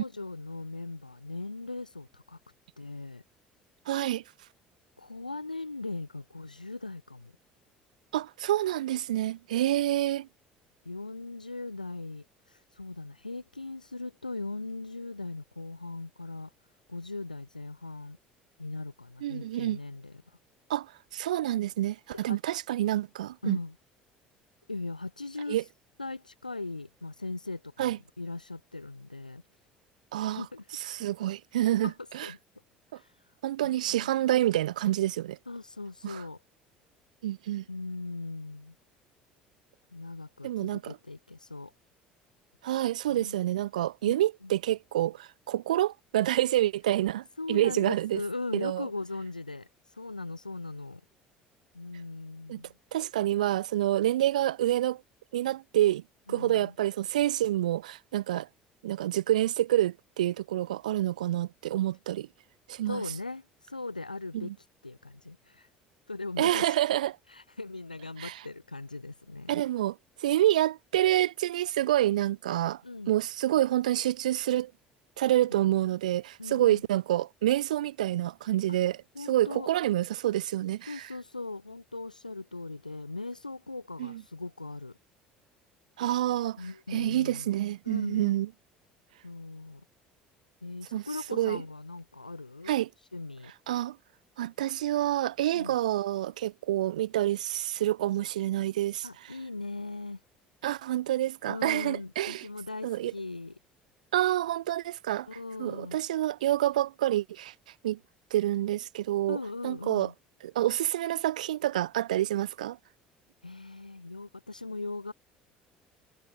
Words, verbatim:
女のメンバー年齢層高くて、はい。コア年齢がごじゅう代かも。あ、そうなんですね。へえ。よんじゅう代、そうだな、平均するとよんじゅう代の後半からごじゅう代前半になるかな、うん平均うん。年齢あ、そうなんですね。あ、でが。も確かになんか、うん。あ、うん。いやいや、80え、歳近い、まあ、先生とかもはい。いらっしゃってるんで、ああ、すごい。そうそうそう。本当に師範代みたいな感じですよね。そうそうそうんうん。う。うーん。長くでもなんか、続けていけそはい、そうですよね。なんか、弓って結構、心が大事みたいう。なイメージそうなんです。があるんですうん、よくけど、ご存知で。そうなの、そうなの。うーん。た確かにまあ、その年齢が上の、になっていくほど、やっぱりその精神も、なんか、なんか熟練してくるっていうところがあるのかなって思ったりします。そうね。そうであるうん。べきっていう感じ。それを目指してみんな頑張ってる感じですね。え、でも、弓やってるうちにすごいなんか、うん。もうすごい本当に集中する、されると思うので、うん。すごいなんか、瞑想みたいな感じあ、で、すごい本当、心にも良さそうですよね。そうそうそう、本当おっしゃる通りで、瞑想効果うん。がすごくある。ああ、うえ、いいですん。ね。うんうん。うん。そう。えー、そう、桜子さんすごい。はなんかあるはい。趣味？あ、私は映うん。画結構見たりするかもしれないです。あ、いいね。あ、本当ですか。うん。私も大好そう、いき。ああ、本当ですか。うそう、ん。私は洋画ばっかり見てるんですけど、うんうんうん。なんか、あ、おすすめの作品とかあったりしますか？えー、洋画、私も洋画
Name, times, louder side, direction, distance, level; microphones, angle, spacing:
voice 1, 0.0-2.4 2.8-3.2 5.0-7.3 10.9-12.2 12.5-16.5 16.9-18.2 18.6-20.2 22.2-22.4 23.4-23.7 24.7-25.6 26.0-29.4 30.3-30.6 31.8-31.9 32.2-32.4 33.0-33.1 33.6-34.2 35.5-36.4 37.7-38.7 39.9-41.7 43.1-43.4 44.1-44.2 44.4-44.5 47.4-49.7 49.9-51.0 51.7-52.8 56.3-56.7 62.9-64.5 64.8-65.7 66.1-66.7 67.3-69.6 72.8-73.1 75.4-75.6 76.4-76.8 78.7-78.8 79.1-79.7 80.9-85.0 86.6-87.5 87.9-88.3 89.2-89.8 90.6-92.8 93.1-93.5 95.5-95.8 99.0-100.2 101.5-103.5 105.3-106.0 109.3-110.1 113.4-115.1, left 3 dB, 85° left, 2.1 m, -39 dB
voice 2, 3.9-4.2 8.1-10.3 19.2-19.8 20.7-23.6 25.5-25.6 27.8-28.0 30.1-30.4 30.7-32.3 33.4-35.4 36.0-36.2 37.2-37.6 40.4-40.9 42.6-48.2 48.5-48.8 52.5-52.6 52.9-55.0 55.3-56.0 56.3-58.5 58.8-62.3 62.7-63.0 64.3-64.5 66.4-67.2 68.2-68.4 69.5-72.8 73.1-74.7 75.2-79.0 79.3-81.1 84.0-84.2 86.0-86.6 86.9-88.5 90.9-91.0 91.3-91.6 92.7-92.9 93.7-94.0 94.4-99.3 100.6-102.5 102.8-103.1 104.1-105.3 105.6-107.5 107.8-108.0 108.3-109.4 109.6-110.1 110.5-112.8, right 13 dB, 70° right, 3.3 m, -28 dB
figure-of-eight pair, 60°, 4 cm